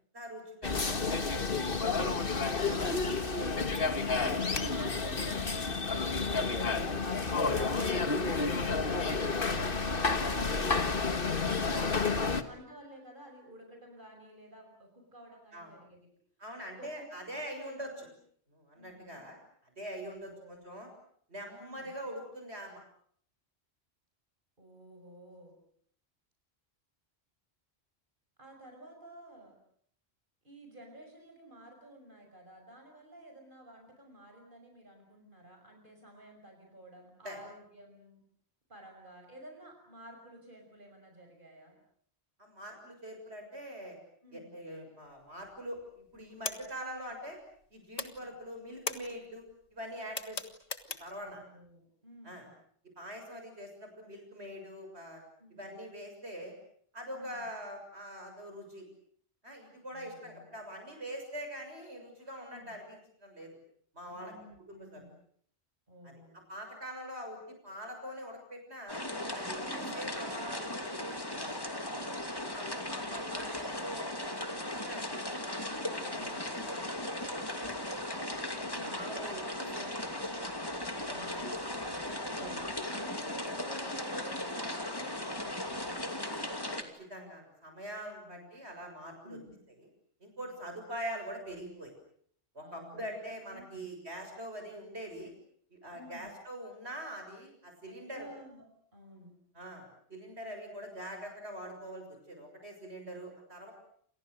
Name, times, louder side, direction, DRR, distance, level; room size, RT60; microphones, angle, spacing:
voice 1, 0.1-1.4 2.8-3.0 11.3-11.5 12.2-12.5 15.5-15.7 16.4-18.1 18.5-20.9 21.3-22.8 37.2-37.4 42.4-44.0 44.3-47.4 47.7-49.4 49.7-50.4 51.0-51.4 52.2-52.5 53.0-55.2 55.5-56.5 56.9-58.8 59.4-63.5 63.9-64.3 64.7-65.0 66.0-66.2 66.5-69.0 69.3-71.6 72.5-74.1 74.5-75.2 75.6-77.8 78.6-80.1 81.2-82.1 82.4-82.6 86.8-89.4 89.7-89.9 90.2-91.9 92.5-95.3 95.7-98.3 99.5-103.7, equal, 75° right, 4 dB, 7.1 m, -44 dB
sound 1, 0.6-12.4, left 4 dB, 55° left, 1.8 m, -30 dB
voice 2, 2.0-12.0 12.4-16.0 16.7-18.1 18.7-19.2 20.0-20.6 21.6-21.9 24.6-25.5 28.4-29.6 30.4-38.3 38.7-41.8 44.2-44.5 48.2-48.3 51.2-52.5 55.4-55.8 57.1-57.4 59.9-60.5 62.4-62.7 64.1-65.2 65.9-66.4 69.6-70.1 72.1-72.3 76.0-76.4 78.6-79.1 81.0-81.5 81.9-82.6 82.9-86.4 88.2-88.5 89.2-89.6 90.4-90.5 92.6-93.1 93.5-93.9 95.9-96.3 97.9-98.6 98.9-99.3, right 1 dB, 50° right, 3 dB, 6.2 m, -51 dB
Flat wall light switch push, 45.2-45.7 45.9-47.7 47.9-51.3, left 4 dB, 80° left, 2.0 m, -40 dB
sound 2, 68.9-86.8, left 1 dB, 20° left, 2.7 m, -37 dB
29.5 x 27.5 x 6.6 m, 0.64 s
omnidirectional pair, 1.1 m